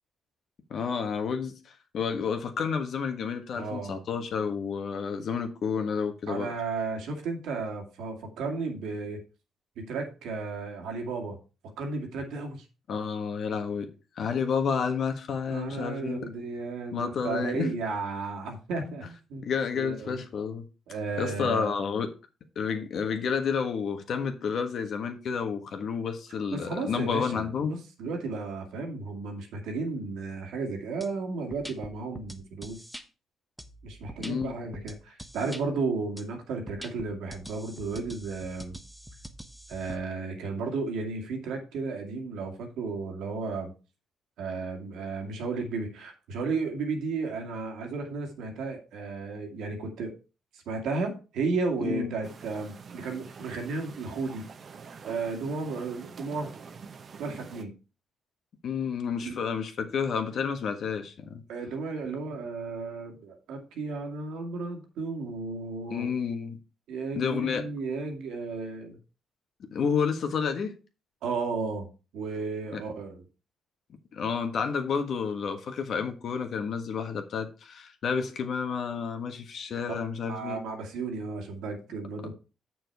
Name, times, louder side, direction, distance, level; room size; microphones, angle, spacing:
voice 1, 0.7-1.5 1.9-6.5 12.9-13.9 14.2-16.2 16.9-17.7 18.8-19.1 19.4-20.6 21.2-22.1 22.5-27.7 34.2-34.5 51.8-52.1 58.6-61.4 65.9-66.6 67.1-67.6 69.7-70.7 72.7-72.8 74.1-80.6, left 6 dB, 60° left, 1.5 m, -30 dB
voice 2, 3.5-4.0 6.3-9.2 9.8-11.4 11.8-12.7 15.5-19.4 19.7-20.2 20.9-21.7 26.5-32.8 33.8-38.8 39.7-43.7 44.4-50.1 50.5-54.5 54.9-56.5 57.2-57.7 59.2-59.3 61.5-66.1 66.9-69.0 71.2-71.9 72.1-73.2 80.3-82.3, right 4 dB, 85° right, 2.2 m, -34 dB
sound 1, 31.0-31.1 31.5-33.0 33.6-35.6 36.2-36.3 36.7-40.0, equal, ahead, 1.0 m, -44 dB
sound 2, 52.2-57.6, right 5 dB, 50° right, 0.9 m, -46 dB
7.3 x 6.2 x 4.7 m
cardioid pair, 90°, 0 cm